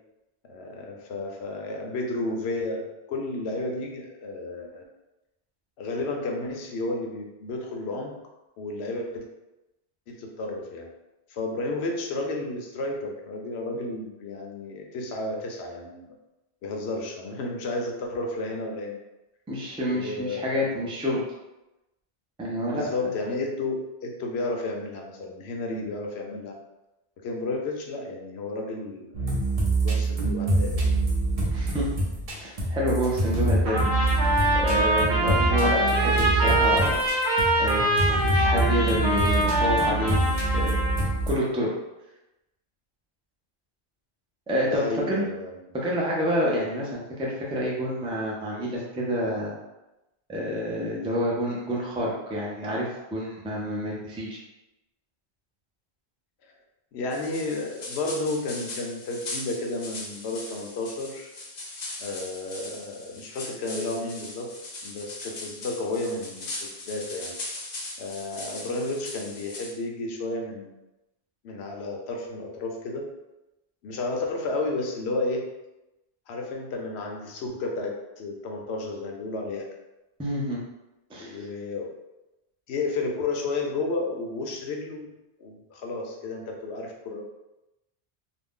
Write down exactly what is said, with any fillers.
آه، ف ف يعني بيدرو وفيا كل اللعيبه دي آه، غالبا كان ميسي هو اللي بي- بيدخل العمق، واللعيبه دي بتتطرف يعني. فابراهيموفيتش راجل سترايكر، راجل راجل يعني تسعة تسعة يعني، ما بيهزرش مش عايز يتطرف لا هنا ولا هنا. مش مش مش حاجات، مش شغل يعني، هو لا. وبالظبط يعني ايتو ايتو بيعرف يعملها مثلا، هنري بيعرف يعملها، لكن ابراهيموفيتش لا، يعني هو راجل بصري وهداف. حلو جول سندوه هداف. آه، هو الحتة دي بصراحة آه، مش حد يقدر يتفوق عليه آه، بكل الطرق. آه، ده طب حقيقي فاكر اه. فاكر له حاجة بقى يعني، مثلا فاكر فاكر أي جون مع مع ميلان كده، آه، اللي هو جون جون خارق يعني، عارف جون ما, ما, ما يتنسيش. يعني برضو كان كان تسديدة كده من بره ال تمنتاشر. آه مش فاكر كان بيلعب مين بالظبط، بس كانت تسديدة قوية من تسديداته يعني. آه ابراهيموفيتش كان بيحب يجي شوية من من على طرف من الأطراف كده، مش على طرف قوي، بس اللي هو ايه، عارف انت من عند السكة بتاعت تمنتاشر زي ما بيقولوا عليها كده، ويقفل الكرة شوية لجوه وبوش رجله، وخلاص كده انت بتبقى عارف الكرة.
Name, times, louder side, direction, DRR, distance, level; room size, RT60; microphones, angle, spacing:
voice 1, 0.5-4.8 5.8-8.2 8.6-9.3 10.1-10.9 11.3-16.1 16.6-19.0 19.9-20.8 22.7-26.5 27.2-29.1 29.8-30.7 44.7-45.6 56.4-56.5 56.9-61.3 62.0-64.5 64.8-67.3 68.0-70.7 71.4-73.1 73.8-75.5 76.3-79.6 81.1-81.9 82.7-85.1 85.4-87.2, left 2 dB, 80° left, 1 dB, 0.8 m, -32 dB
voice 2, 19.5-21.2 22.4-22.8 31.5-31.9 32.4-34.2 34.5-37.0 37.6-40.3 40.5-40.8 41.3-41.7 44.5-45.3 45.7-49.5 50.3-54.4 80.2-80.6 81.1-81.4, equal, 10° right, -4 dB, 0.3 m, -28 dB
sound 1, 29.1-41.3, right 2 dB, 40° right, 0.6 m, -25 dB
Trumpet, 33.7-41.1, right 1 dB, 85° right, 1.0 m, -24 dB
sound 2, 57.1-69.7, left 2 dB, 50° left, 0.6 m, -39 dB
2.5 x 2.1 x 3.5 m, 0.97 s
omnidirectional pair, 1.1 m